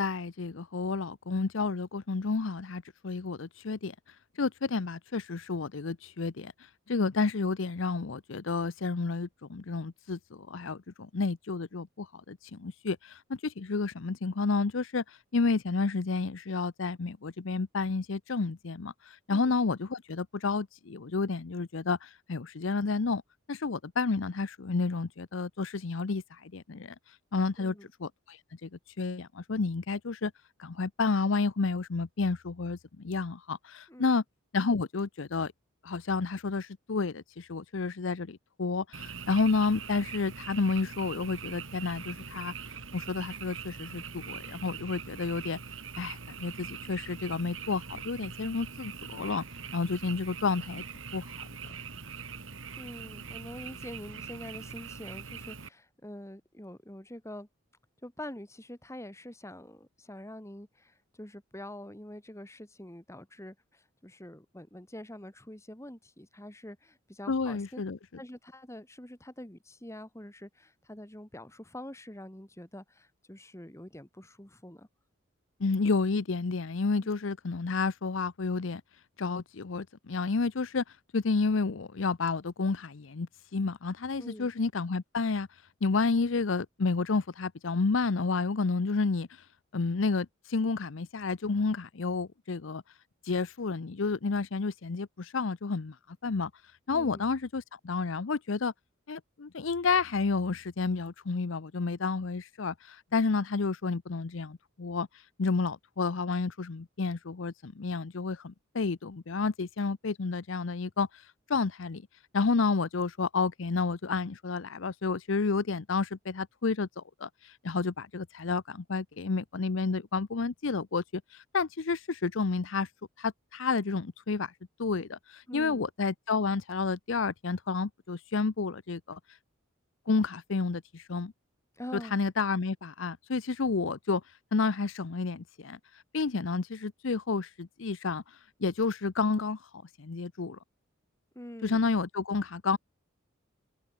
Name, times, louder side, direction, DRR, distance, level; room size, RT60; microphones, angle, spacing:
voice 1, 0.0-3.9 4.4-6.5 6.9-23.2 23.5-26.9 27.3-27.7 28.0-28.7 29.0-30.3 30.6-34.2 34.5-35.5 35.8-42.5 42.9-45.6 46.0-49.4 49.7-50.8 51.1-51.5 67.3-68.0 75.6-78.8 79.2-80.8 81.1-85.5 85.8-89.3 89.7-92.8 93.2-96.5 96.9-98.7 99.1-105.1 105.4-111.2 111.5-112.0 112.3-121.0 121.3-122.9 123.2-124.5 124.8-129.2 130.1-131.3 131.9-134.2 134.5-135.8 136.1-138.2 138.6-139.6 140.0-140.6 141.6-142.8, left 4 dB, 70° left, 0.7 m, -30 dB
voice 2, 27.6-27.9 33.9-34.1 52.8-57.5 58.0-67.8 68.2-74.9 77.0-77.1 84.2-84.5 96.9-97.2 125.5-125.9 131.8-132.2 141.4-141.8, left 1 dB, 15° left, 1.9 m, -45 dB
Frog, 38.9-55.7, right 6 dB, 70° right, 2.5 m, -42 dB
open air
head